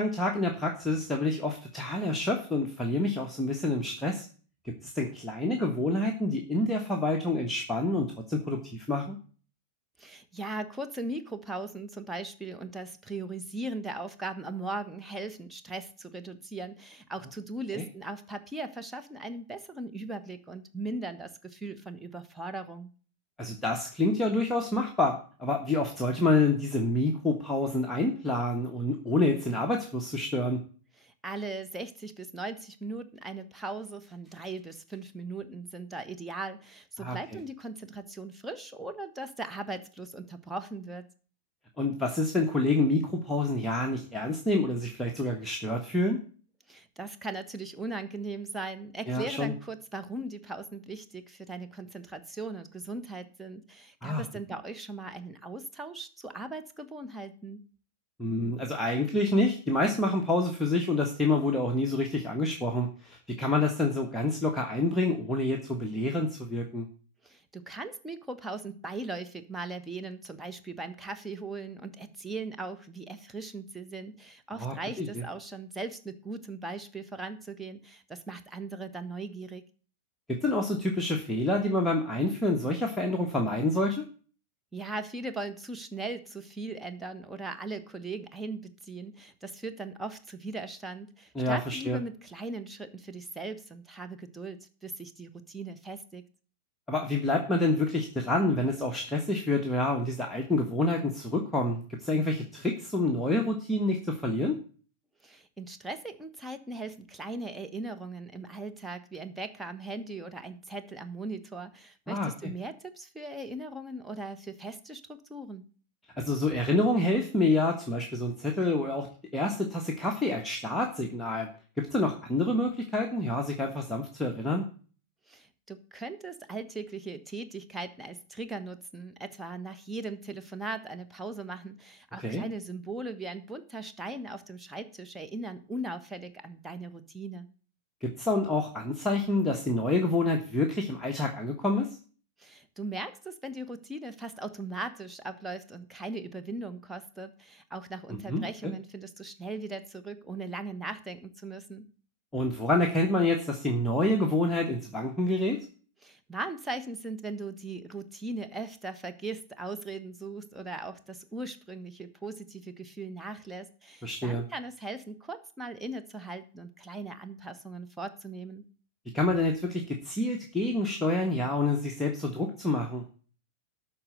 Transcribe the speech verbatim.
Langen Tag in der Praxis, da bin ich oft total erschöpft und verliere mich auch so ein bisschen im Stress. Gibt es denn kleine Gewohnheiten, die in der Verwaltung entspannen und trotzdem produktiv machen? Ja, kurze Mikropausen zum Beispiel und das Priorisieren der Aufgaben am Morgen helfen, Stress zu reduzieren. Auch Okay. To-Do-Listen auf Papier verschaffen einen besseren Überblick und mindern das Gefühl von Überforderung. Also das klingt ja durchaus machbar. Aber wie oft sollte man denn diese Mikropausen einplanen und ohne jetzt den Arbeitsfluss zu stören? Alle sechzig bis neunzig Minuten eine Pause von drei bis fünf Minuten sind da ideal. So Ah, bleibt dann okay. die Konzentration frisch, ohne dass der Arbeitsfluss unterbrochen wird. Und was ist, wenn Kollegen Mikropausen ja nicht ernst nehmen oder sich vielleicht sogar gestört fühlen? Das kann natürlich unangenehm sein. Ja, Erkläre dann schon. kurz, warum die Pausen wichtig für deine Konzentration und Gesundheit sind. Gab es Ah, denn bei euch schon mal einen Austausch zu Arbeitsgewohnheiten? hm, also eigentlich nicht. Die meisten machen Pause für sich und das Thema wurde auch nie so richtig angesprochen. Wie kann man das denn so ganz locker einbringen, ohne jetzt so belehrend zu wirken? Du kannst Mikropausen beiläufig mal erwähnen, zum Beispiel beim Kaffee holen und erzählen auch, wie erfrischend sie sind. Oft Oh, gute reicht es Idee. auch schon, selbst mit gutem Beispiel voranzugehen. Das macht andere dann neugierig. Gibt es denn auch so typische Fehler, die man beim Einführen solcher Veränderungen vermeiden sollte? Ja, viele wollen zu schnell zu viel ändern oder alle Kollegen einbeziehen. Das führt dann oft zu Widerstand. Ja, Starte lieber verstehe. mit kleinen Schritten für dich selbst und habe Geduld, bis sich die Routine festigt. Aber wie bleibt man denn wirklich dran, wenn es auch stressig wird, ja, und diese alten Gewohnheiten zurückkommen? Gibt es da irgendwelche Tricks, um neue Routinen nicht zu verlieren? In stressigen Zeiten helfen kleine Erinnerungen im Alltag wie ein Wecker am Handy oder ein Zettel am Monitor. Ah, Möchtest du okay. mehr Tipps für Erinnerungen oder für feste Strukturen? Also so Erinnerungen helfen mir ja, zum Beispiel so ein Zettel oder auch die erste Tasse Kaffee als Startsignal. Gibt es da noch andere Möglichkeiten, ja, sich einfach sanft zu erinnern? Du könntest alltägliche Tätigkeiten als Trigger nutzen, etwa nach jedem Telefonat eine Pause machen. Auch Okay. kleine Symbole wie ein bunter Stein auf dem Schreibtisch erinnern unauffällig an deine Routine. Gibt es dann auch Anzeichen, dass die neue Gewohnheit wirklich im Alltag angekommen ist? Du merkst es, wenn die Routine fast automatisch abläuft und keine Überwindung kostet. Auch nach Mhm, okay. Unterbrechungen findest du schnell wieder zurück, ohne lange nachdenken zu müssen. Und woran erkennt man jetzt, dass die neue Gewohnheit ins Wanken gerät? Warnzeichen sind, wenn du die Routine öfter vergisst, Ausreden suchst oder auch das ursprüngliche positive Gefühl nachlässt, dann Verstehe. kann es helfen, kurz mal innezuhalten und kleine Anpassungen vorzunehmen. Wie kann man denn jetzt wirklich gezielt gegensteuern, ja, ohne sich selbst so Druck zu machen?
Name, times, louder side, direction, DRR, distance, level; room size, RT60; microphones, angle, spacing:
voice 1, 0.0-4.2 4.8-9.2 17.7-17.8 23.4-30.6 37.0-37.2 41.8-46.2 49.1-49.5 54.0-54.2 58.2-66.9 74.6-75.1 80.3-84.0 91.3-92.0 96.9-104.6 112.1-112.3 116.2-119.1 119.3-121.5 121.8-124.6 132.2-132.4 138.0-142.0 148.1-148.7 152.3-155.6 164.0-164.4 169.1-173.0, left 2 dB, 10° left, 0 dB, 1.4 m, -28 dB
voice 2, 10.0-22.9 31.0-41.0 46.7-57.6 67.2-79.6 84.7-96.2 105.2-115.7 125.3-137.5 142.4-151.8 156.0-168.6, right 2 dB, 10° right, 7 dB, 1.2 m, -39 dB
12.0 x 4.4 x 8.0 m, 0.40 s
figure-of-eight pair, 95°, 0 cm